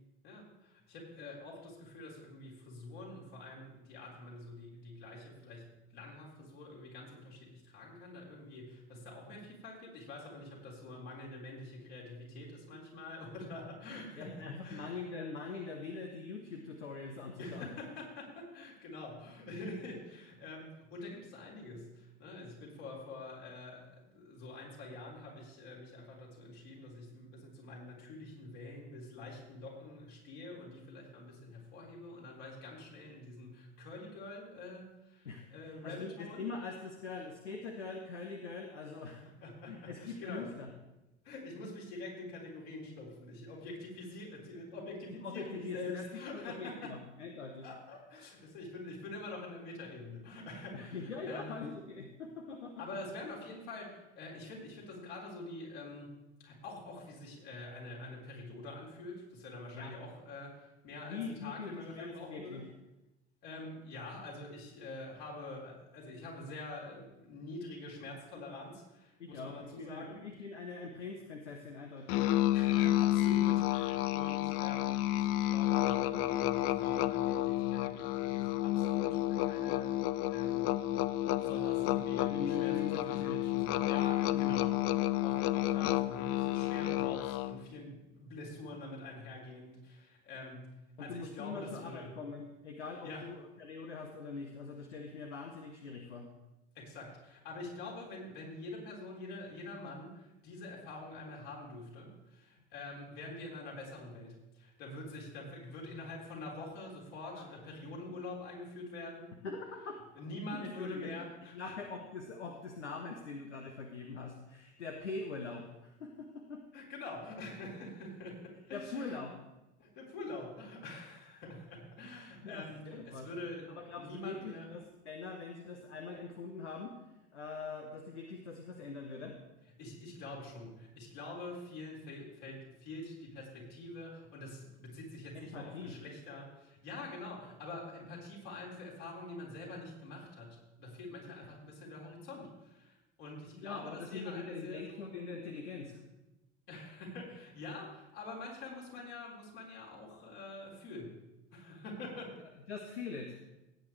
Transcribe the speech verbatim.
Ja, ich habe, äh, auch das Gefühl, dass irgendwie Frisuren und vor allem die Art, wie man so die die gleiche, vielleicht Langhaarfrisur irgendwie ganz unterschiedlich tragen kann, da irgendwie dass da auch mehr Vielfalt gibt. Ich weiß aber nicht, ob das so mangelnde männliche Kreativität ist manchmal oder Ja, einfach mangelnder mangelnder Wille, die YouTube-Tutorials anzuschauen. Genau. Ähm, und da gibt es einiges, ne? Also, ich bin vor vor, äh, so ein, zwei Jahren habe ich, äh, mich einfach dazu entschieden, dass ich 'n bisschen zu meinen natürlichen Wellen bis leichten Locken stehe und die vielleicht mal 'n bisschen hervorhebe und dann war ich ganz schnell in diesem Curly Girl, äh, äh, Also, Rabbit du bist Hole. immer als das Girl, Skater Girl, Curly Girl, also es gibt Genau. Muster. Ich muss mich direkt in Kategorien stopfen. Ich objektivisiere objektiviziere mich Objektivisieren, das selbst. ist eindeutig. Weißt du, ich bin ich bin immer noch in der Metaebene. Ja, ja, Ähm, alles okay. aber das wären auf jeden Fall äh, ich finde ich finde das grade so die, ähm auch auch wie sich, äh, eine eine Periode anfühlt. Das ist ja dann wahrscheinlich Ja. auch, äh, mehr als Wie 'n Tag, den man dafür brauchen würde. Ähm, ja, also ich, äh, habe also ich habe sehr niedrige Schmerztoleranz, Ich muss man auch. Ich dazu bin sagen. ich bin eine ein Prinz, Prinzessin, eindeutig. Absolut. Und, ähm, ich Blessuren damit einhergehend. Ähm, Und du also ich musst glaube, immer dass zur Arbeit wir kommen, egal ob Ja. du Periode hast oder nicht. Also, das stelle ich mir wahnsinnig schwierig vor. Exakt. Aber ich glaube, wenn wenn jede Person, jede jeder Mann diese Erfahrung einmal haben dürfte, ähm, wären wir in einer besseren Welt. Da wird sich da würde innerhalb von 'ner Woche sofort der Periodenurlaub eingeführt werden. Niemand würde mehr Nachher ob des ob des Namens, den du gerade vergeben hast. Der P-Urlaub. Genau. Der Purlaub. Der Purlaub. Ja, Ähm, es würde Aber glaubst du niemand wirklich, mehr dass Männer, wenn sie das einmal empfunden haben, äh, dass die wirklich dass sich das ändern würde? Ich ich glaube schon. Ich glaube, vielen fehl fällt fehlt die Perspektive und das bezieht sich jetzt nicht nur auf Empathie. Geschlechter. Ja, genau, aber Empathie vor allem für Erfahrungen, die man selber nicht gemacht hat. Da fehlt manchmal einfach 'n bisschen der Horizont. Und ich Ja, glaube, aber das das liegt wäre doch in eine den sehr Denken und in der Intelligenz. Ja, aber manchmal muss man ja muss man ja auch, äh, fühlen. Just feel it.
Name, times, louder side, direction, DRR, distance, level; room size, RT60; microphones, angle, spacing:
voice 1, 0.2-14.9 17.4-36.4 39.2-40.5 41.2-47.0 47.6-51.6 52.8-56.1 56.4-62.6 63.4-70.2 72.2-80.9 81.3-92.1 93.0-93.2 96.7-109.3 110.2-111.7 116.7-119.2 119.8-122.8 123.1-124.7 129.8-145.1 146.7-151.2 151.5-152.4, left 2 dB, 60° left, -3 dB, 4.3 m, -46 dB
voice 2, 14.2-17.7 35.2-36.1 36.4-39.2 39.7-40.7 45.2-47.7 50.7-52.8 59.7-59.9 61.0-62.6 69.2-72.2 82.3-83.4 84.3-84.5 91.0-96.3 107.4-107.5 109.4-110.0 110.5-111.2 111.5-116.6 118.7-119.3 122.4-123.3 123.8-127.0 127.3-129.4 135.3-135.9 143.5-146.1 152.7-153.4, left 4 dB, 80° left, 2 dB, 1.2 m, -43 dB
Musical instrument, 72.1-87.6, left 15 dB, 40° left, 0.5 m, -31 dB
17.0 x 9.1 x 3.3 m, 0.97 s
figure-of-eight pair, 70°, 35 cm